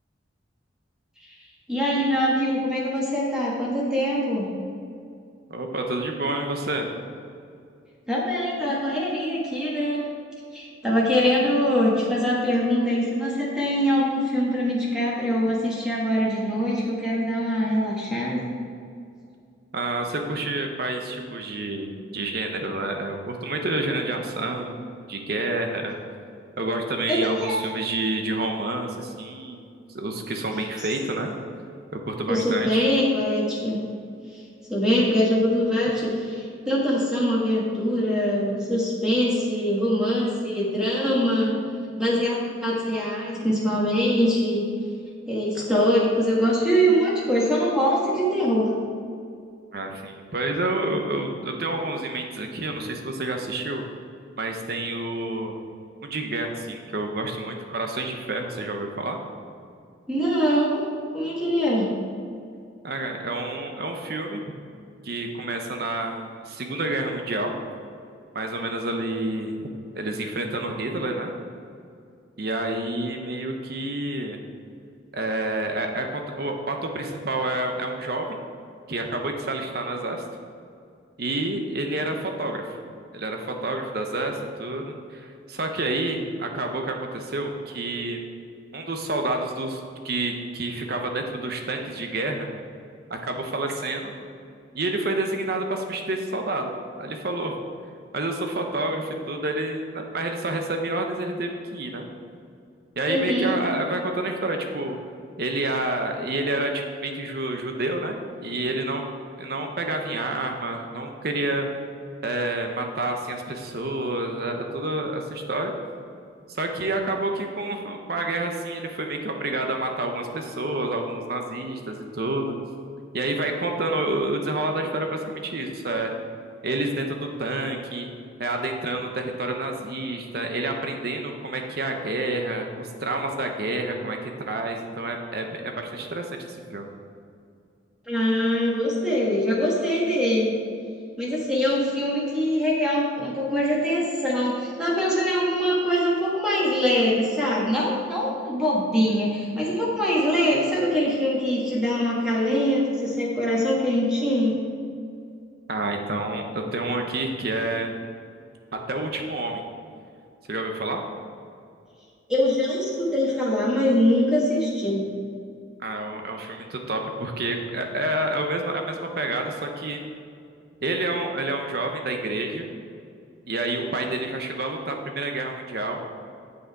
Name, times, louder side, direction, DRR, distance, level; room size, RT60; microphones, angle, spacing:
voice 1, 1.7-4.5 8.1-10.1 10.5-18.5 27.1-27.6 32.3-33.8 34.3-34.4 34.7-41.6 42.0-44.6 45.3-48.8 60.1-60.9 61.1-61.9 103.1-103.6 138.1-140.6 141.2-154.6 162.3-165.0, equal, 5° right, -6 dB, 1.4 m, -23 dB
voice 2, 5.5-6.9 19.7-26.0 26.6-29.7 29.9-31.3 31.9-32.9 45.5-45.6 49.7-53.8 54.4-55.6 56.0-59.2 62.8-64.4 65.0-67.5 68.3-69.7 69.9-71.3 72.4-74.4 75.1-78.3 78.9-80.2 81.2-82.8 83.1-88.2 88.7-92.5 93.1-94.1 94.7-96.7 97.0-97.6 98.1-102.0 103.0-105.0 105.4-109.0 109.4-111.7 112.2-115.7 116.5-122.6 123.1-126.1 126.6-128.1 128.4-136.9 155.7-157.9 158.7-159.6 160.5-161.0 165.8-170.0 170.8-172.7 173.5-176.0, right 2 dB, 50° right, 4 dB, 0.9 m, -29 dB
8.0 x 6.5 x 4.7 m, 2.4 s
head